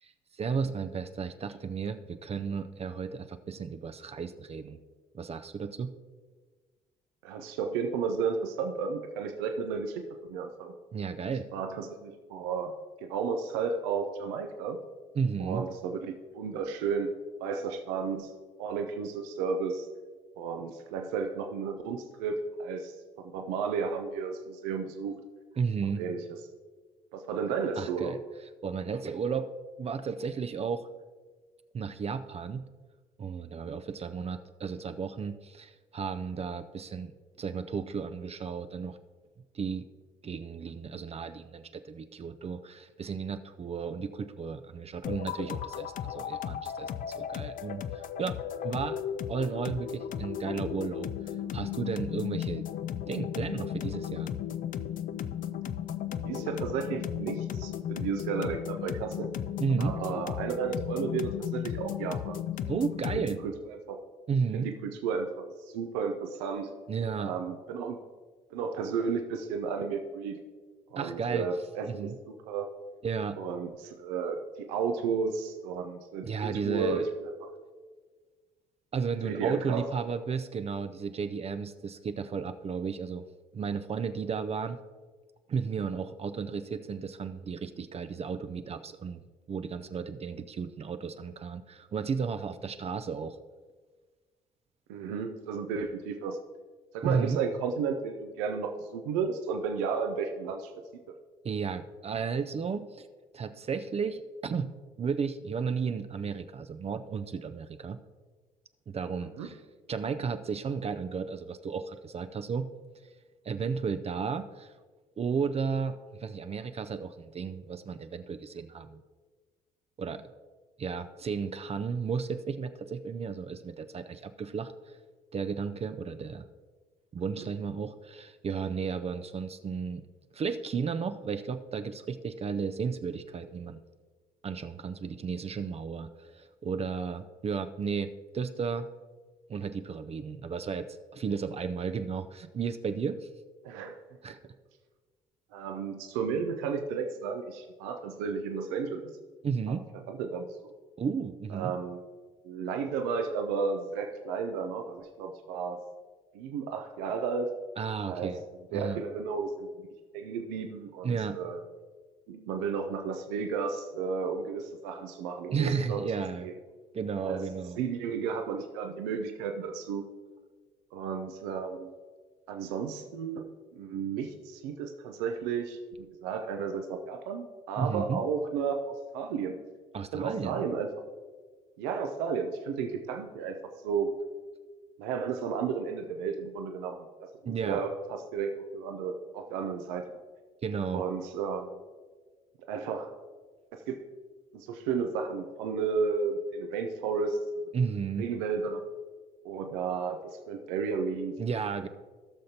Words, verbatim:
Servus, mein Bester. Ich dachte mir, wir können ja heute einfach ein bisschen übers Reisen reden. Was sagst du dazu? Hört sich auf jeden Fall mal sehr interessant an. Da kann ich direkt mit einer Geschichte von mir anfangen. Ja, Ich geil. war tatsächlich vor geraumer Zeit auf Jamaika und Mhm. es war wirklich wunderschön. Weißer Strand, All-Inclusive Service und gleichzeitig noch ein Rundstrip. Heißt, von Bob Marley haben wir das Museum besucht und Mhm. ähnliches. Was war denn dein letzter Ach, geil. Urlaub? Boah, mein letzter Urlaub war tatsächlich auch nach Japan. Und da waren wir auch für zwei Monate, also zwei Wochen, haben da ein bisschen, sag ich mal, Tokio angeschaut, dann noch die gegenliegenden, also naheliegenden Städte wie Kyoto, bisschen die Natur und die Kultur angeschaut und natürlich auch das Essen, also japanisches Essen, so geil. Und ja, war all in all wirklich ein geiler Urlaub. Hast du denn irgendwelche Dinge, Pläne noch für dieses Jahr? Dies Jahr tatsächlich nichts für dieses Jahr direkt dabei Kassel. Mhm. Aber eine meiner Träume wäre tatsächlich auch Japan. Oh, Ich finde die geil. Kultur einfach, ich finde die Mhm. Kultur einfach super interessant. Ja. Ähm, bin auch, bin auch persönlich ein bisschen Anime-Freak Ach, und geil. äh, Essen ist Mhm. super Ja. und äh, die Autos und äh, die Ja, Kultur. Ich diese, bin einfach also wenn du ein J D M-Cars. Autoliebhaber bist, genau, diese J D Ms, das geht da voll ab, glaube ich. Also meine Freunde, die da waren mit mir und auch Auto interessiert sind, das fanden die richtig geil, diese Auto-Meetups und wo die ganzen Leute mit den getunten Autos ankamen. Und man sieht es auch auf, auf der Straße auch. Mhm, das ist definitiv was. Sag mal, gibt es einen Mhm. Kontinent, den du gerne noch besuchen würdest? Und wenn ja, in welchem Land spezifisch? Ja, also tatsächlich würde ich, ich war noch nie in Amerika, also Nord- und Südamerika. Und darum, Mhm. Jamaika hat sich schon geil angehört, also was du auch gerade gesagt hast, so. Eventuell da oder, ich weiß nicht, Amerika ist halt auch so ein Ding, was man eventuell gesehen haben oder ja, sehen kann, muss jetzt nicht mehr tatsächlich bei mir, also ist mit der Zeit eigentlich abgeflacht, der Gedanke oder der Wunsch, sag ich mal auch. Ja, nee, aber ansonsten vielleicht China noch, weil ich glaube, da gibt es richtig geile Sehenswürdigkeiten, die man anschauen kann, so wie die chinesische Mauer oder ja, nee, das da und halt die Pyramiden. Aber es war jetzt vieles auf einmal, genau. Wie ist es bei dir? Ähm, zu Amerika kann ich direkt sagen, ich war tatsächlich in Los Angeles, habe Mhm. Verwandte da besucht. Uh, mhm. Ähm, Leider war ich aber sehr klein da noch. Also ich glaube, ich war sieben, acht Jahre alt. Ah, Das okay. heißt, sehr viele Ja. Erinnerungen sind wirklich hängen geblieben und Ja. äh, man will noch nach Las Vegas, äh, um gewisse Sachen zu machen, um gewisse Orte zu Ja, sehen. genau, Als genau. Siebenjähriger hat man nicht gerade die Möglichkeiten dazu. Und ähm, ansonsten, mich zieht es tatsächlich, wie gesagt, einerseits nach Japan, aber Mhm. auch nach Australien. Ich finde Australien. Australien einfach, ja, Australien, ich finde den Gedanken einfach so, naja, man ist am anderen Ende der Welt im Grunde genommen. Das ist Ja, ja fast direkt auf der, andere, auf der anderen Seite. Und genau. äh, einfach, es gibt so schöne Sachen von äh, den Rainforests, den Mhm. Regenwäldern oder das Great Barrier Reef. Ja,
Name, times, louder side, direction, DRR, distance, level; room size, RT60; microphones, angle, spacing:
voice 1, 0.0-4.8 5.1-5.9 10.9-11.5 15.2-15.7 25.6-26.0 27.8-28.2 28.6-29.5 29.8-30.9 31.7-32.6 33.2-37.1 37.4-39.0 39.5-39.8 40.2-48.4 48.6-49.0 49.3-51.1 51.5-52.7 53.1-54.3 59.6-59.9 62.7-63.4 64.3-64.7 66.9-67.3 71.0-71.5 71.8-72.2 73.0-73.4 76.2-77.1 78.9-83.2 83.5-84.8 85.5-89.2 89.5-93.4 97.0-97.4 101.4-103.1 103.3-104.7 105.0-108.0 108.9-109.6 109.9-112.7 113.4-114.7 115.2-119.0 120.0-120.2 120.8-125.0 125.3-126.4 127.1-130.0 130.3-133.8 134.4-138.9 139.5-140.9 141.1-143.3 144.2-144.4 149.4-149.9 151.0-151.7 157.8-158.4 158.7-159.0 161.0-161.4 165.5-166.5 166.9-167.8 177.8-178.2 179.9-180.6 187.5-187.8 190.6-191.0 197.7-198.3 201.4-201.9, right 6 dB, 35° right, 9 dB, 0.6 m, -33 dB
voice 2, 7.2-10.0 10.3-10.7 11.5-12.7 13.0-14.8 15.4-17.1 17.4-18.3 18.6-19.9 20.4-25.1 25.8-26.2 27.1-28.1 56.2-59.3 59.8-62.4 63.1-64.0 64.5-66.7 67.2-68.0 68.5-70.4 70.9-72.7 73.4-77.5 79.2-79.9 80.1-80.2 94.9-96.4 96.9-100.7 109.4-109.5 127.4-127.5 143.6-144.0 145.5-149.1 149.7-149.8 150.1-150.6 151.5-152.0 152.4-155.8 156.3-157.5 158.0-158.3 158.7-159.7 160.1-161.6 162.3-166.5 167.2-167.4 167.8-170.0 170.9-171.9 172.5-173.5 173.8-179.6 180.1-180.9 181.8-183.6 183.8-184.1 185.0-187.1 187.4-190.0 190.9-191.7 192.7-193.1 193.9-194.0 194.5-197.4 198.2-198.8 199.4-201.3, right 5 dB, 75° right, 5 dB, 0.7 m, -33 dB
sound 1, 45.0-63.5, left 10 dB, 50° left, 0.5 m, -35 dB
17.0 x 6.4 x 2.9 m, 1.4 s
hypercardioid pair, 55°, 18 cm